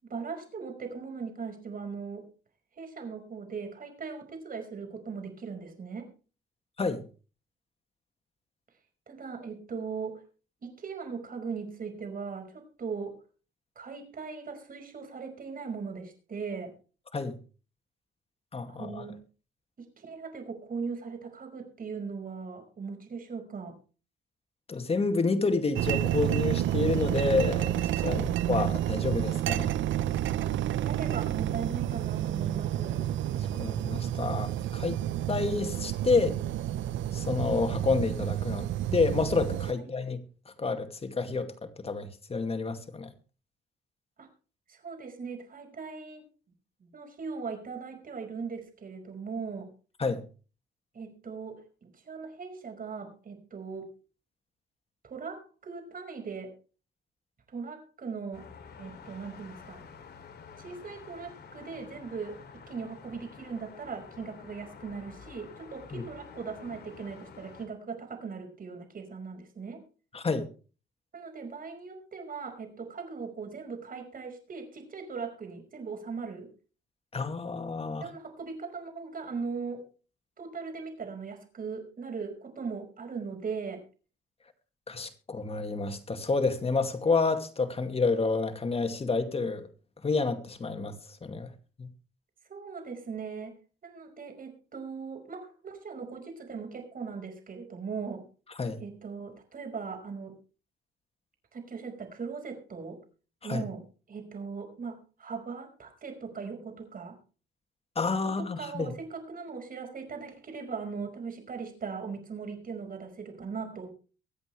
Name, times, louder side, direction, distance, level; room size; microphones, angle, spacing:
voice 1, 0.0-2.2 2.8-6.1 9.1-10.2 10.6-13.1 13.7-16.7 18.7-19.2 19.8-23.7 28.0-28.3 30.4-30.5 30.8-33.0 39.7-39.9 44.2-44.3 44.7-46.3 46.8-49.7 50.9-53.9 55.0-56.5 57.5-58.4 58.8-59.8 60.6-69.8 71.1-76.5 78.0-79.9 80.4-83.8 92.5-93.5 93.8-98.2 98.8-100.3 101.5-103.0 103.4-107.2 108.2-113.9, right 5 dB, 45° right, 5.1 m, -39 dB
voice 2, 18.5-19.1 24.7-29.7 33.6-35.0 35.3-36.4 37.1-40.2 40.5-43.1 50.0-50.2 65.9-66.0 70.1-70.5 77.1-78.1 84.9-89.7 90.0-90.9 91.2-91.5 91.8-91.9 98.6-98.8 103.5-103.6 108.0-108.9, left 4 dB, 30° left, 2.3 m, -29 dB
sound 1, 25.8-39.7, right 12 dB, 75° right, 0.7 m, -30 dB
sound 2, 58.3-67.7, left 5 dB, 55° left, 2.9 m, -49 dB
24.0 x 8.3 x 3.3 m
cardioid pair, 90°, 20 cm